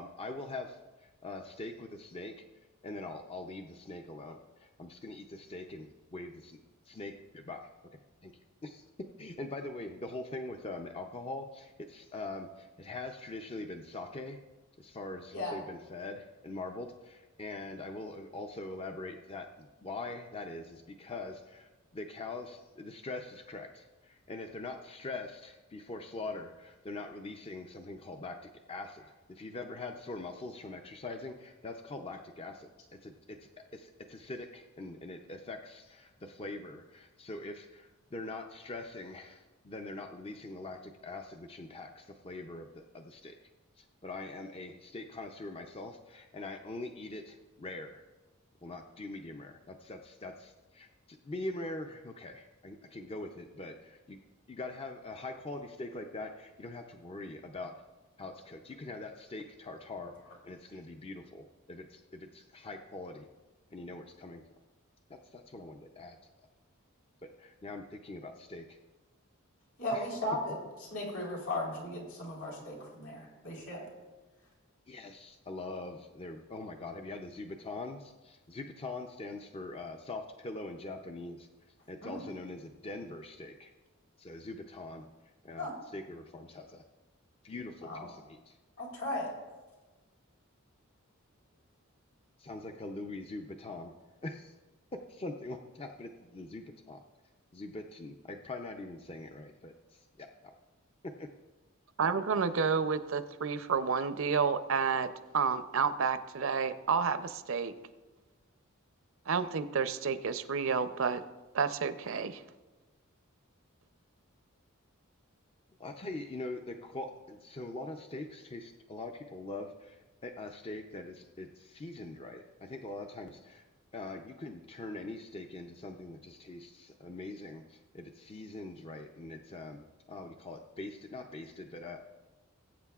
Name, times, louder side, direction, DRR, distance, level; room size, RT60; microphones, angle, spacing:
voice 1, 0.0-6.6 6.8-8.3 8.6-8.9 9.2-14.4 14.8-28.4 28.7-32.7 33.0-43.3 43.8-48.0 48.6-54.2 54.5-57.7 58.2-60.1 60.4-63.3 63.7-64.4 65.1-66.5 67.4-68.8 69.9-70.1 74.9-81.5 81.9-83.7 84.2-85.1 85.4-86.8 87.4-88.6 92.4-93.9 94.2-94.5 95.1-97.0 97.5-100.3 101.2-101.3 115.8-123.6 123.9-132.0, left 2 dB, 25° left, 4 dB, 0.5 m, -43 dB
voice 2, 69.8-73.8 82.0-82.2 85.6-85.7 87.8-88.1 88.8-89.3, left 1 dB, 80° left, -2 dB, 3.7 m, -36 dB
voice 3, 102.0-105.1 105.3-107.7 109.3-111.2 111.5-112.4, right 5 dB, 65° right, 11 dB, 0.6 m, -30 dB
20.0 x 8.4 x 2.4 m, 1.2 s
head